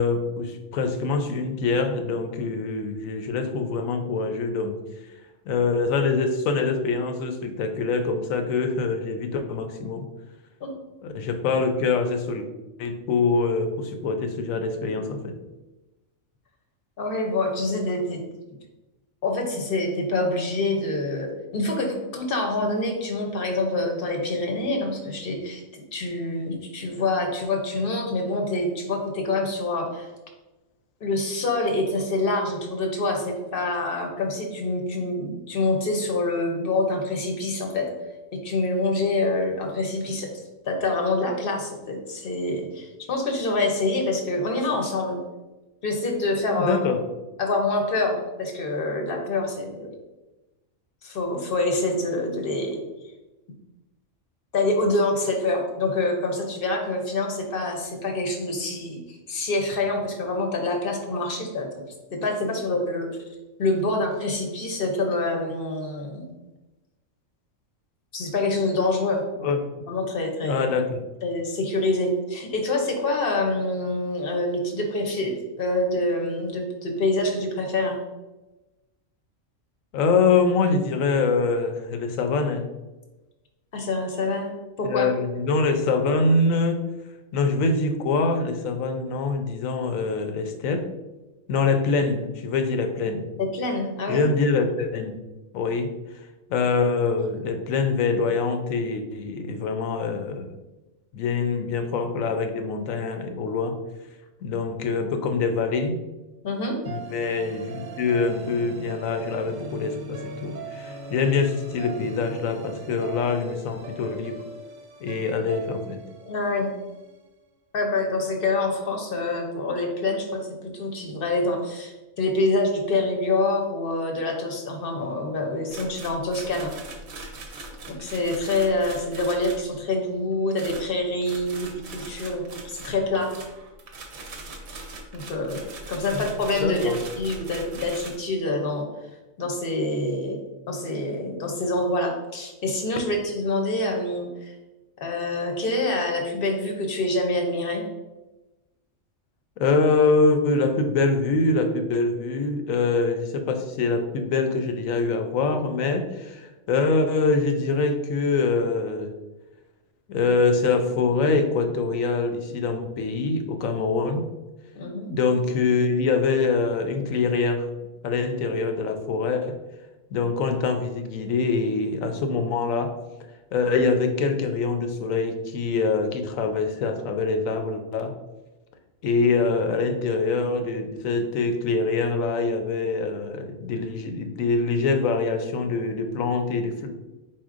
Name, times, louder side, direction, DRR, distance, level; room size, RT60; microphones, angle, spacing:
voice 1, 0.0-4.8 5.5-10.0 11.0-12.5 12.8-15.3 46.5-47.0 69.4-69.8 70.4-71.0 79.9-82.7 84.8-86.8 87.3-90.9 91.5-93.3 94.1-95.2 95.5-95.9 96.5-100.5 101.1-103.8 104.4-106.0 106.9-114.3 115.0-116.0 136.1-136.2 136.6-137.0 149.6-159.1 160.1-164.2 165.1-167.7 168.0-169.6 170.1-172.9 173.5-178.1 179.0-186.9, left 4 dB, 90° left, 6 dB, 1.0 m, -24 dB
voice 2, 17.0-18.3 19.2-30.1 31.0-37.9 38.3-40.3 40.6-45.2 45.8-46.9 47.4-50.0 51.0-52.8 54.5-61.8 62.1-63.2 63.6-66.3 68.1-69.2 69.9-70.7 71.2-78.0 83.7-84.5 84.8-85.1 93.4-94.2 106.4-106.8 116.2-116.7 117.7-126.7 127.9-133.3 135.1-135.6 135.9-138.9 139.4-140.4 140.7-144.5 145.0-147.8 164.7-165.1, left 2 dB, 55° left, 2 dB, 0.8 m, -26 dB
sound 1, 106.8-117.1, right 3 dB, 90° right, 1.2 m, -39 dB
sound 2, 125.7-129.7 130.5-138.2, right 2 dB, 60° right, 0.9 m, -41 dB
4.4 x 4.3 x 2.4 m, 1.1 s
omnidirectional pair, 1.4 m